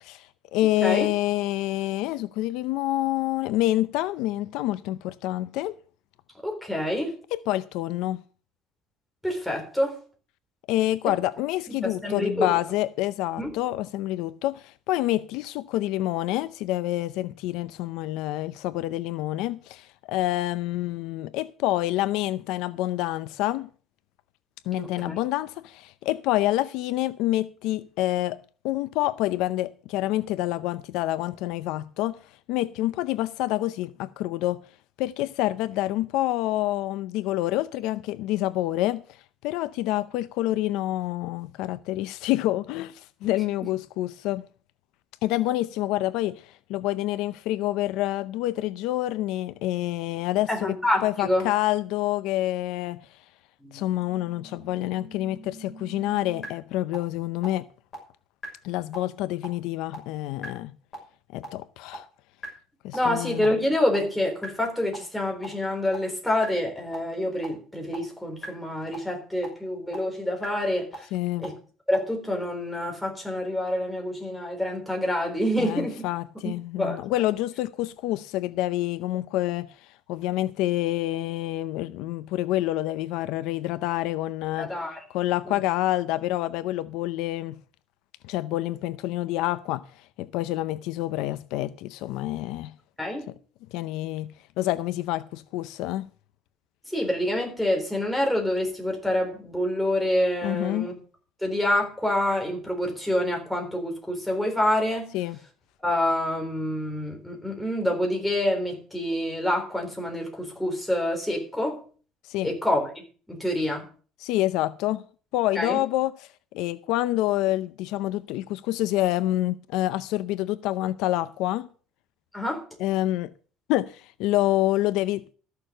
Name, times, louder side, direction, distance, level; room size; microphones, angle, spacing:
voice 1, 0.0-5.8 7.3-8.2 10.7-23.7 24.7-28.4 28.6-32.2 32.5-34.6 35.0-39.0 39.4-44.4 45.2-50.8 51.0-53.0 53.7-57.7 58.6-60.7 61.3-62.1 62.8-63.5 71.1-71.5 75.6-84.7 85.1-87.6 88.2-89.8 90.2-92.7 93.3-93.4 93.7-96.1 100.4-101.0 105.1-105.4 112.2-112.6 114.2-115.0 115.3-116.3 116.5-121.7 122.8-123.3 123.7-125.3, left 15 dB, 75° left, 0.5 m, -27 dB
voice 2, 6.4-7.1 9.2-10.0 11.8-12.5 13.4-13.5 24.8-25.1 50.5-51.5 53.6-53.9 62.9-71.1 71.4-71.5 71.9-76.0 76.4-77.0 84.6-85.0 85.5-85.6 93.0-93.3 96.9-100.9 101.4-105.1 105.8-111.8 112.4-112.9 113.3-113.9 115.6-115.8 122.3-122.6, left 1 dB, 5° left, 3.7 m, -27 dB
sound 1, 54.0-56.5 56.9-57.0 57.4-57.5 57.9-58.0 58.4-58.5 58.9-59.0 59.4-59.5 59.9-60.0 60.4-60.5 60.9-61.0 61.4-61.5 61.9-62.0 62.4-62.5 62.9-63.0 63.4-63.5 63.9-64.0 64.4-64.5 64.9-65.0 65.4-65.5 65.9-66.0 66.4-66.5 66.9-67.0 67.4-67.5 67.9-68.0 68.4-68.5 68.9-69.0 69.4-69.5 69.9-70.0 70.4-70.5 70.9-71.0 71.4-71.5 71.9-72.0, equal, 20° left, 5.7 m, -40 dB
14.0 x 6.7 x 6.4 m
cardioid pair, 150°, 0 cm